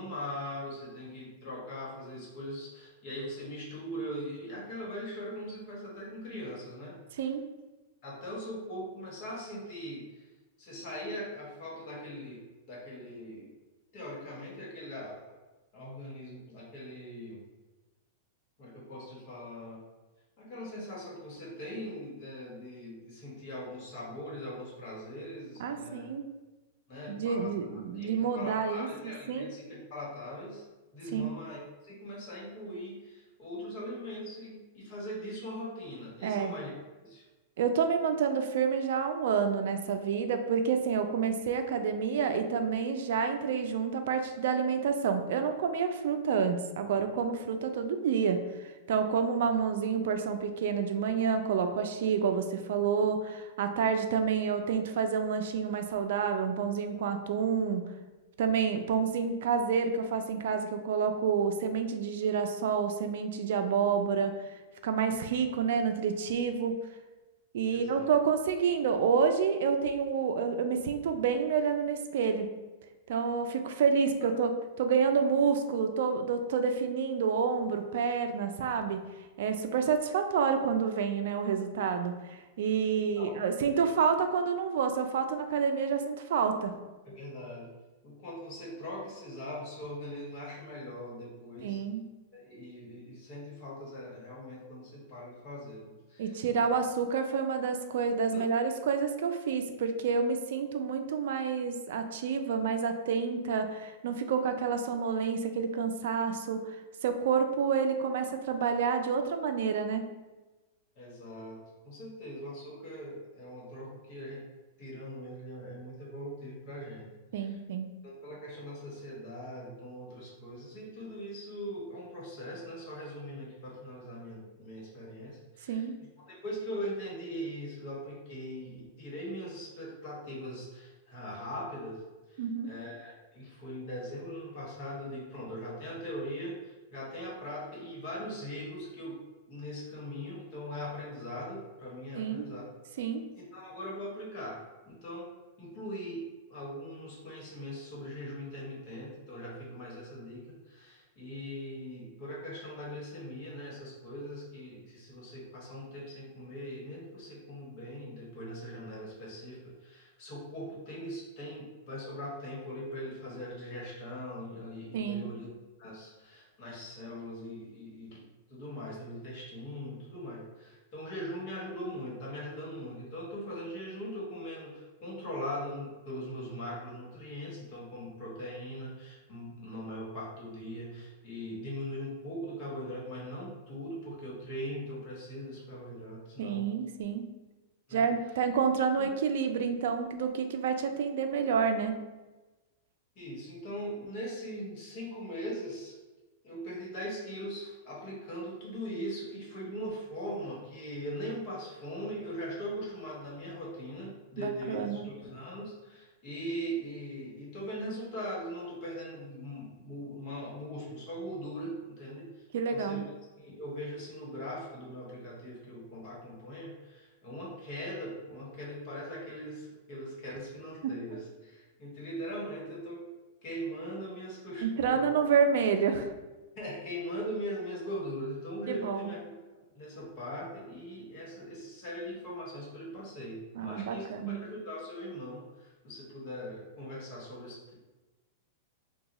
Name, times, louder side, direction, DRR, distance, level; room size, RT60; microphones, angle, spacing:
voice 1, 0.0-7.0 8.0-10.2 10.6-13.5 13.9-15.3 15.7-17.4 18.6-19.8 20.4-26.1 26.9-27.5 27.9-30.7 30.9-36.7 37.0-37.2 67.7-68.1 83.2-83.3 87.2-87.7 88.0-91.8 92.3-96.3 96.6-96.7 98.3-98.4 111.0-114.4 114.8-117.1 117.4-117.5 118.0-132.0 132.3-139.2 139.5-142.6 143.4-144.6 144.9-145.3 145.6-146.2 146.5-165.5 165.8-168.2 168.5-186.7 187.9-188.1 189.0-189.1 193.1-195.9 196.4-212.4 212.7-213.0 213.4-223.0 223.4-225.1 226.5-229.2 229.7-237.7, equal, 45° left, -4 dB, 1.2 m, -41 dB
voice 2, 25.6-26.3 27.1-28.9 29.3-29.5 31.1-31.3 36.2-36.5 37.6-48.4 48.9-57.9 58.4-64.3 64.8-66.7 67.5-72.5 73.1-79.0 79.4-86.7 91.6-92.0 96.2-106.8 107.0-110.0 117.3-117.9 125.7-125.9 132.4-132.7 142.2-142.4 143.0-143.2 164.9-165.3 186.4-187.3 187.9-192.0 204.4-205.1 212.5-213.0 220.8-220.9 224.6-226.1 228.7-229.1 233.6-234.4, right 6 dB, 70° right, 7 dB, 0.4 m, -29 dB
2.8 x 2.2 x 4.0 m, 1.2 s
hypercardioid pair, 140°, 0 cm